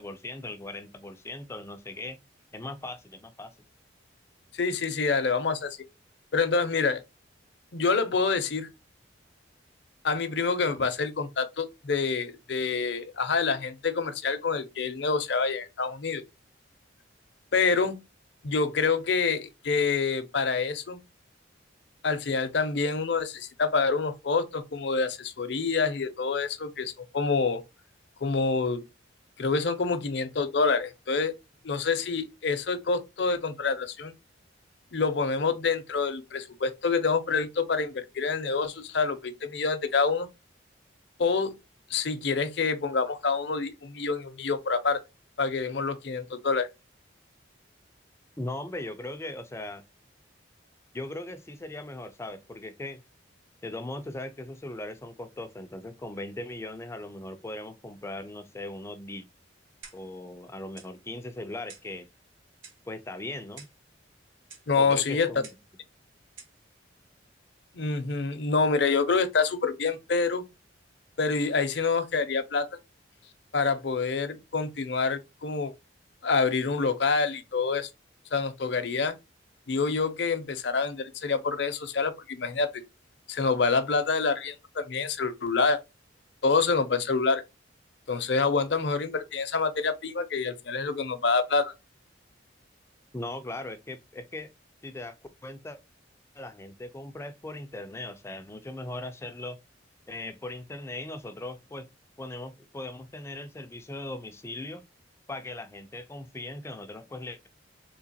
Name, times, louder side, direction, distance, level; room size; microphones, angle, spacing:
voice 1, 0.0-2.2 2.5-3.5 48.4-49.8 50.9-53.0 53.6-59.2 59.9-62.1 62.9-63.7 64.7-65.5 93.1-94.5 94.8-95.2 95.4-95.8 96.4-99.6 100.1-101.9 102.2-104.8 105.3-107.5, left 2 dB, 15° left, 0.3 m, -39 dB
voice 2, 4.5-5.8 6.3-7.0 7.7-8.7 10.0-16.2 17.5-18.0 18.4-21.0 22.0-27.6 28.2-28.8 29.4-31.4 31.6-34.1 34.9-40.3 41.2-41.6 41.9-45.0 45.4-46.7 64.7-65.3 67.7-70.4 71.2-72.7 73.5-75.7 76.2-77.9 78.3-79.1 79.7-82.8 83.3-85.8 86.4-87.4 88.1-91.7, left 4 dB, 60° left, 0.6 m, -27 dB
Clock, 59.8-60.2 60.8-60.9 61.7-62.0 62.6-62.9 63.6-63.8 64.5-64.7 65.4-65.7 66.4-66.6, right 5 dB, 80° right, 1.2 m, -49 dB
3.7 x 2.8 x 2.7 m
head